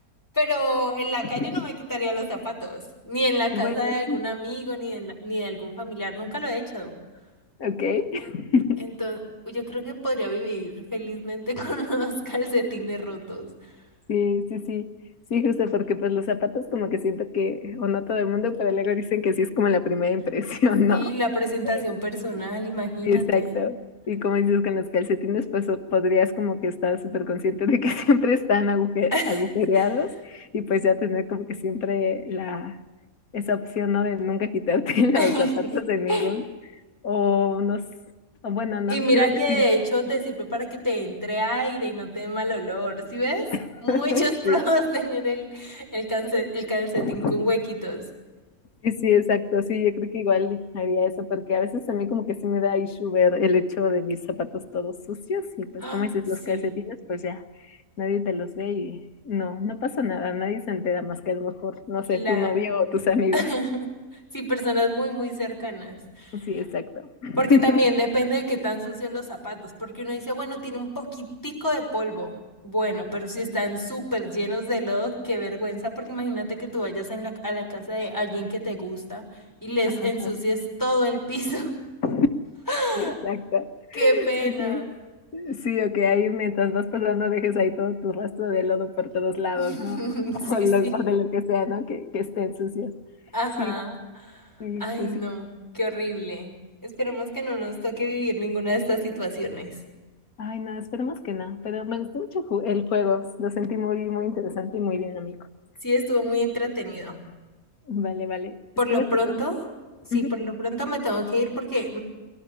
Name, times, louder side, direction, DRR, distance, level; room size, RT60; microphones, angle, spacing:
voice 1, 0.3-6.9 8.8-9.2 9.5-13.5 20.9-23.5 29.1-29.4 29.7-29.8 35.1-35.6 36.1-36.4 38.9-43.5 43.8-48.1 55.8-56.1 56.5-56.7 62.1-62.7 63.3-63.9 64.3-66.5 67.4-72.3 72.6-79.2 79.6-81.7 82.7-83.2 83.9-84.9 89.5-90.9 93.3-94.4 94.8-95.5 95.7-96.5 96.8-99.7 105.8-107.2 108.8-109.6 110.1-112.0, equal, 10° left, 0 dB, 5.9 m, -27 dB
voice 2, 3.5-4.2 7.6-8.8 14.1-14.9 15.3-21.1 21.7-21.8 23.0-23.8 24.1-32.8 33.3-36.4 37.0-37.9 38.4-39.6 43.9-44.6 46.3-46.5 46.9-47.4 48.8-57.4 58.0-63.5 66.3-67.8 79.9-80.3 82.0-82.3 83.0-83.6 83.9-84.8 85.3-90.1 90.4-92.9 93.6-93.7 94.6-95.2 100.4-105.4 107.9-108.6 108.9-109.4 110.1-110.3, left 5 dB, 90° left, 8 dB, 2.0 m, -25 dB
23.0 x 18.0 x 8.6 m, 1.2 s
omnidirectional pair, 1.5 m